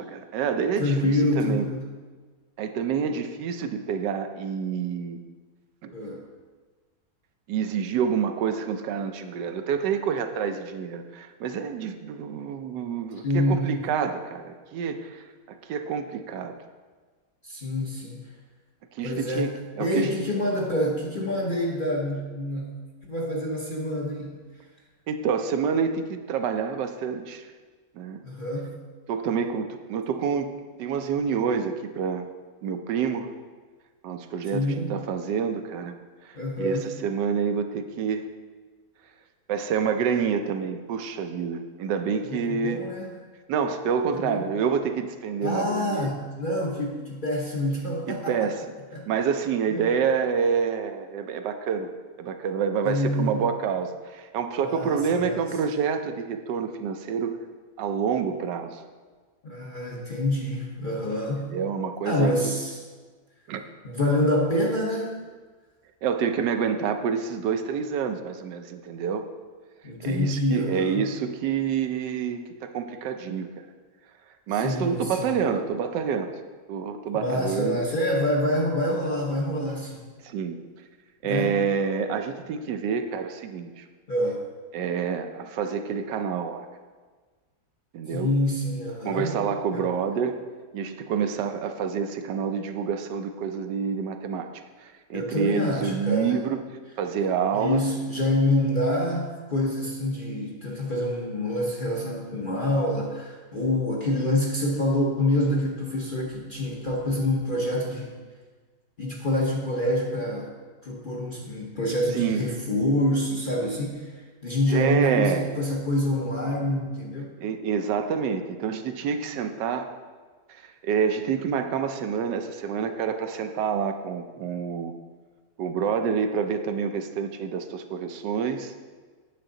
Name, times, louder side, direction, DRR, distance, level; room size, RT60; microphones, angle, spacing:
voice 1, 0.0-1.6 2.6-5.2 5.8-5.9 7.5-16.5 18.9-19.5 19.8-20.1 25.1-27.4 28.0-28.2 29.1-30.5 30.8-32.3 32.6-33.3 34.0-34.6 34.9-35.9 36.2-38.2 39.5-42.8 43.5-46.1 48.1-48.6 49.1-51.9 52.2-57.4 57.8-58.8 61.5-62.5 63.5-63.6 66.0-69.2 70.0-73.5 74.5-76.3 76.7-77.8 80.2-80.6 81.2-83.8 84.7-86.7 87.9-88.3 89.0-90.4 90.7-94.5 94.8-96.6 97.0-97.8 112.1-112.4 114.7-115.4 117.4-119.9 120.5-124.9 125.6-128.7, right 6 dB, 80° right, 7 dB, 1.2 m, -27 dB
voice 2, 0.8-1.9 5.9-6.2 13.2-13.8 17.4-18.3 19.0-24.4 28.2-28.7 34.5-35.0 36.3-37.0 42.3-43.1 44.1-44.5 45.4-48.5 48.9-49.1 49.7-49.9 52.8-53.4 54.6-55.4 59.4-61.6 62.0-62.8 63.8-65.2 69.8-71.1 74.5-75.5 77.1-80.0 81.2-81.6 84.1-84.4 88.1-89.4 89.7-89.9 95.1-96.4 97.5-108.2 109.0-110.5 110.8-117.3, left 1 dB, 40° left, -2 dB, 0.8 m, -27 dB
9.1 x 6.7 x 3.8 m, 1.4 s
omnidirectional pair, 1.9 m